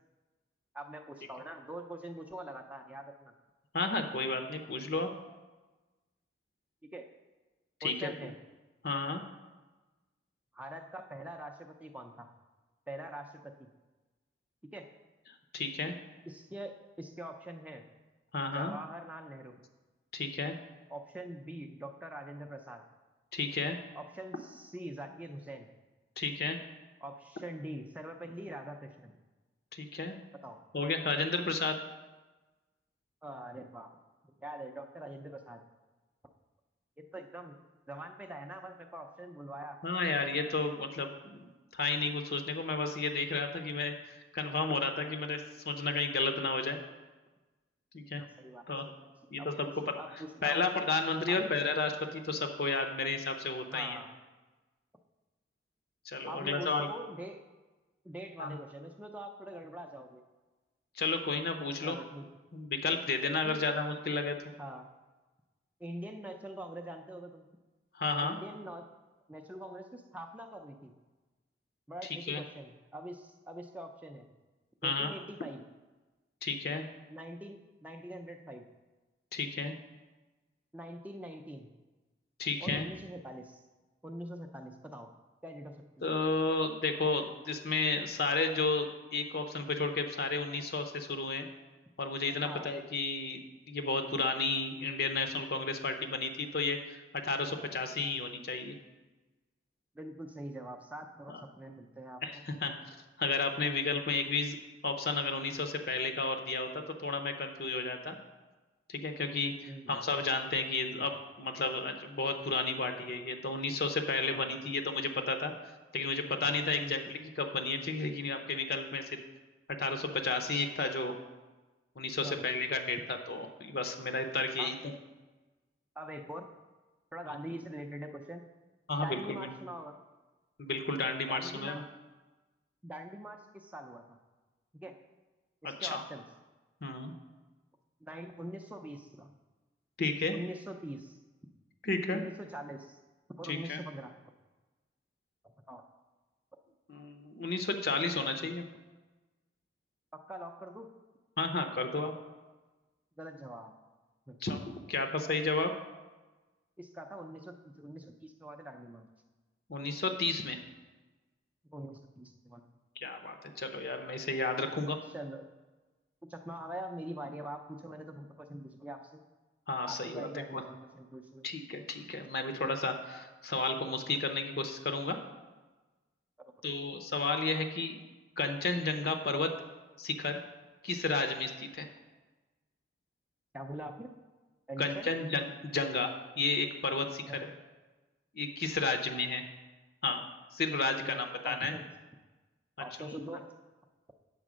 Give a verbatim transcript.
अब मैं पूछता ठीक हूँ है। ना, दो क्वेश्चन पूछूंगा लगातार, याद रखना। हाँ हाँ, कोई बात नहीं, पूछ लो आप। ठीक है। ठीक है। क्वेश्चन है, हाँ। भारत का पहला राष्ट्रपति कौन था? पहला राष्ट्रपति। ठीक है। ठीक है। इसके इसके ऑप्शन है, हाँ हाँ। जवाहरलाल नेहरू। ठीक है। Option B, doctor Rajendra Prasad. ठीक है। Option C, Zakir Hussain. ठीक है। Option D, Sarvepalli Radhakrishnan. ठीक है। बताओ। हो गया, राजेंद्र प्रसाद। अरे वाह, याद है डॉक्टर राजेंद्र प्रसाद। ये तो एकदम जबान पे था है ना, बस मेरे को ऑप्शन बुलवाया। हाँ यार, ये तो मतलब था ही नहीं कुछ सोचने को, मैं बस ये देख रहा था कि मैं कंफर्म हो रहा था कि मैंने सोचना कहीं गलत ना हो जाए। ठीक है। हाँ सही बात है, तो सही बात है। ये तो अब सबको पता। अब पूछता पहला हूँ। प्रधानमंत्री और अब पहला राष्ट्रपति तो सबको याद मेरे हिसाब से होता ही है। हाँ, चलो अब मैं अगला पूछता सवाल। हूँ डे डेट वाले हाँ। क्वेश्चन, इसमें तो आप थोड़ा गड़बड़ा जाओगे। चलो कोई ना, पूछ लो। चलो ठीक। विकल्प दे देना अगर ठीक है। ज्यादा मुश्किल लगे तो। हाँ, इंडियन नेशनल कांग्रेस जानते होगे तुम। हाँ हाँ। इंडियन नेशनल कांग्रेस की स्थापना कब हुई थी? बड़ा ठीक ट्रिकी है। क्वेश्चन है। अब इस अब इसके ऑप्शन है, हाँ हाँ। एटीन एटी फाइव, ठीक है। नाइनटीन नाइनटीन हंड्रेड फाइव, ठीक है। नाइनटीन नाइनटीन, ठीक और है। उन्नीस सौ सैंतालीस। उन्नीस सौ सैंतालीस, बताओ क्या डेट हो सकती है? तो देखो, इसमें सारे जो एक ऑप्शन पे छोड़ के सारे उन्नीस सौ से शुरू हैं। और मुझे इतना पता हाँ, है कि ये बहुत पुरानी इंडियन नेशनल कांग्रेस पार्टी बनी थी, तो ये अठारह सौ पचासी ही होनी चाहिए। बिल्कुल सही जवाब, सात करोड़ हाँ। सपने मिलते हैं आपको। अगर आपने विकल्प में एक भी ऑप्शन अगर उन्नीस सौ से पहले का और दिया होता तो थोड़ा मैं कंफ्यूज हो जाता। ठीक है, क्योंकि हम हम्म। सब जानते हैं कि ये अब मतलब आज बहुत पुरानी पार्टी है, ये तो उन्नीस सौ से पहले बनी हाँ। थी, ये तो मुझे पता था। लेकिन मुझे पता नहीं था एग्जैक्टली कि कब बनी है। ठीक है, लेकिन आपके विकल्प में सिर्फ अठारह सौ पचासी एक था जो उन्नीस सौ से हाँ। पहले का डेट था, तो बस मेरा तर्क यही था। अब अब एक और थोड़ा हाँ गांधी जी से रिलेटेड है क्वेश्चन। हाँ हाँ, दांडी बिल्कुल मार्च बिल्कुल। सुना होगा। बिल्कुल, दांडी मार्च दांडी सुना है। मार्च दांडी मार्च किस साल हुआ था? ठीक है। इसके अच्छा। ऑप्शंस, हम्म। नाइन उन्नीस सौ बीस, ठीक है। उन्नीस सौ तीस, ठीक है। उन्नीस सौ चालीस और ठीक है। उन्नीस सौ पंद्रह। बताओ। उन्नीस सौ चालीस होना चाहिए। पक्का लॉक कर दूं? हाँ हाँ, कर दो आप। गलत जवाब। अच्छा, क्या था सही जवाब? इसका था उन्नीस सौ उन्नीस सौ तीस में हुआ था दांडी मार्च। उन्नीस सौ तीस में। उन्नीस सौ तीस में हुआ था। क्या बात है, चलो यार मैं इसे याद रखूंगा। चलो, कुछ अपना आ गया, अब मेरी बारी। अब आप पूछो, मैंने तो बहुत क्वेश्चन पूछ लिया आपसे। हाँ आपकी सही बारी, बात है, आपको कोई। और क्वेश्चन पूछना। ठीक है ठीक है, मैं भी थोड़ा सा सवाल को मुश्किल करने की कोशिश करूंगा। करो करो। तो सवाल यह है कि कंचनजंगा पर्वत शिखर किस राज्य में स्थित है? क्या बोला आपने? कंचन? कंचनजंगा, ये एक पर्वत शिखर है, ये किस राज्य अच्छा। में है? हाँ, सिर्फ राज्य का नाम बताना है। ऑप्शन अच्छा। ऑप्शन तो दो।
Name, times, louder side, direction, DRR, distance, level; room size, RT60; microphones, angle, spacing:
voice 1, 0.7-3.3 6.9-7.1 7.8-8.3 10.5-12.3 12.9-13.7 14.7-14.8 16.3-17.8 18.5-19.6 20.9-22.8 23.9-25.7 27.0-29.1 30.4-30.6 33.2-33.9 34.4-35.6 37.0-37.6 37.9-39.8 48.2-48.6 49.4-50.6 51.3-51.5 53.7-54.2 56.3-57.4 58.0-60.2 61.8-62.3 63.4-63.6 64.6-64.9 65.8-67.5 68.2-68.8 69.3-70.9 71.9-74.3 74.8-75.6 77.1-78.7 80.7-81.7 82.6-83.6 84.0-85.1 85.4-86.1 92.4-92.7 99.9-102.4 109.7-110.0 114.2-114.5 116.7-117.0 122.2-122.5 124.6-124.7 126.0-126.5 127.1-128.4 129.0-129.9 131.3-131.8 132.8-134.2 134.8-134.9 135.6-136.2 138.0-139.3 140.3-141.2 142.1-143.0 143.4-144.1 145.4-145.8 150.1-150.9 153.2-153.7 154.3-154.4 156.8-159.1 161.7-162.6 165.0-165.5 166.2-169.2 169.9-171.5 176.6-176.7 183.5-184.1 184.7-185.1 187.3-187.4 190.9-191.8 192.8-193.5, right 1 dB, 10° right, 3 dB, 0.4 m, -44 dB
voice 2, 3.7-5.1 7.8-8.1 8.8-9.2 15.5-16.0 18.3-18.7 20.1-20.6 23.3-23.8 26.2-26.6 29.7-30.1 30.7-31.8 39.8-46.8 47.9-48.2 48.7-48.9 49.3-49.7 50.4-54.0 56.1-56.9 58.4-58.6 61.0-62.0 62.5-64.4 68.0-68.4 72.3-72.4 74.8-75.1 76.4-76.9 79.3-79.7 82.4-82.9 86.0-91.5 92.0-93.4 93.7-98.8 101.3-101.4 102.2-102.7 103.2-104.6 104.8-108.2 108.9-119.2 119.8-121.1 122.0-124.9 128.9-129.5 130.6-131.8 135.6-136.0 136.8-137.1 140.0-140.4 141.8-142.2 143.5-143.8 146.9-148.6 151.4-152.1 154.4-155.7 159.7-160.6 163.0-165.0 169.7-170.6 171.4-175.2 176.6-178.0 178.4-179.5 180.0-180.4 180.8-181.9 184.8-186.1 186.4-187.5 188.3-189.4 190.0-190.2 190.5-191.7, left 3 dB, 60° left, 7 dB, 0.7 m, -32 dB
8.3 x 4.3 x 6.1 m, 1.2 s
head